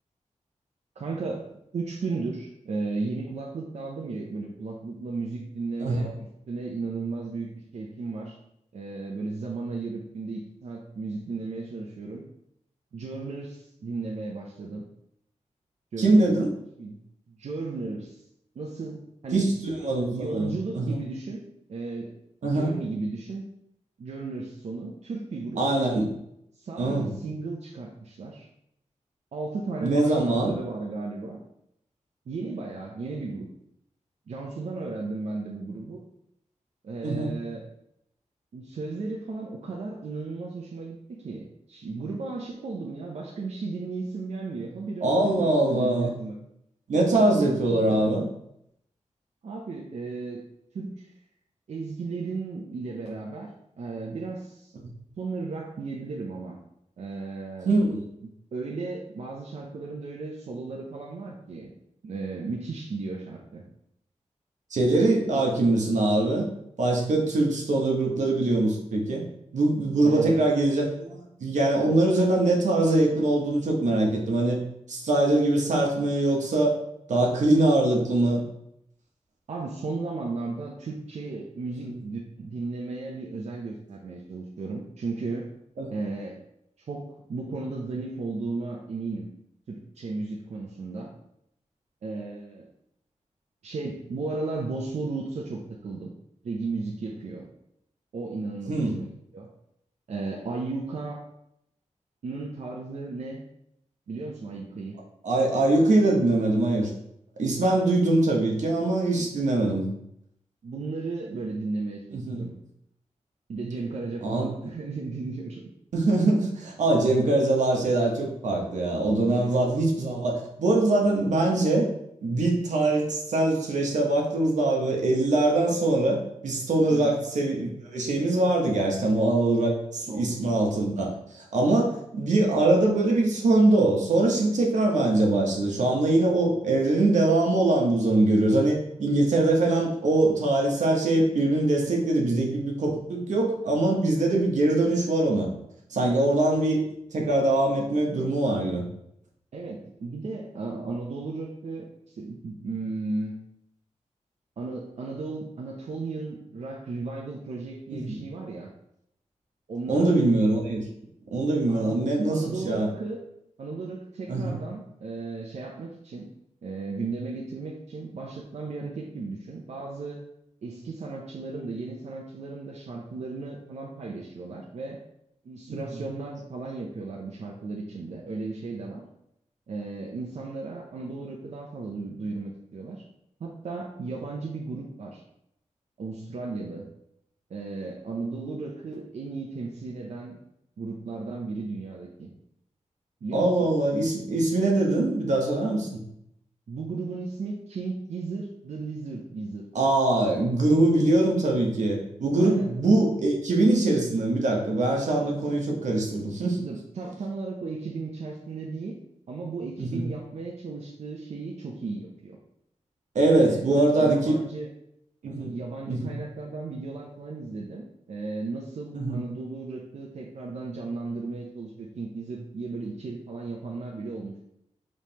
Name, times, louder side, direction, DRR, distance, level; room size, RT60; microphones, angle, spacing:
voice 1, 1.0-1.4 1.7-8.4 8.7-12.2 12.9-14.9 15.9-16.3 16.8-17.0 17.3-18.2 18.6-19.5 20.1-21.4 21.7-22.1 22.4-23.5 24.0-25.6 26.6-28.5 29.3-31.4 32.3-33.5 34.3-36.0 36.8-37.7 38.5-46.4 46.9-48.2 49.4-50.5 50.7-51.1 51.7-53.5 53.8-54.7 55.2-56.6 57.0-57.7 58.2-61.7 62.0-63.6 65.3-65.5 70.0-70.4 79.5-85.5 85.9-86.4 86.9-89.3 89.7-91.1 92.0-92.7 93.6-96.1 96.4-97.5 98.1-99.1 99.3-99.5 100.1-101.2 102.2-103.4 104.1-105.0 109.1-109.3 110.6-112.6 113.5-115.6 119.3-119.6 126.9-127.2 130.1-130.2 143.1-143.3 149.5-151.9 152.1-153.4 154.6-158.7 159.7-160.3 161.7-162.0 162.3-163.3 163.6-166.3 166.6-170.2 170.6-175.0 175.4-179.0 179.7-183.0 183.4-185.2 186.0-186.9 187.5-190.4 190.8-192.3 193.2-193.7 196.7-199.6 202.4-202.7 206.6-209.0 209.3-212.4 213.3-214.7 215.5-224.3, right 3 dB, 65° right, -2 dB, 0.6 m, -35 dB
voice 2, 16.0-16.5 19.3-20.9 22.4-22.8 25.6-26.1 26.8-27.1 29.8-30.5 37.0-37.3 45.0-46.1 46.9-48.3 57.6-58.0 64.7-66.4 66.8-69.2 69.5-74.6 74.9-76.7 77.1-78.4 81.8-81.9 85.8-85.9 98.7-99.0 105.2-106.9 107.4-109.9 112.1-112.5 114.2-114.5 115.9-121.9 122.2-126.2 126.4-145.5 145.9-148.8 158.0-158.2 159.9-160.8 161.3-162.9 164.3-164.6 175.7-175.8 193.3-196.0 199.7-206.6 209.8-210.0 213.1-214.3 215.2-215.5 215.9-216.1 218.9-219.2, right 2 dB, 90° right, -1 dB, 1.0 m, -23 dB
5.1 x 3.2 x 2.8 m, 0.76 s
wide cardioid pair, 125°, 12 cm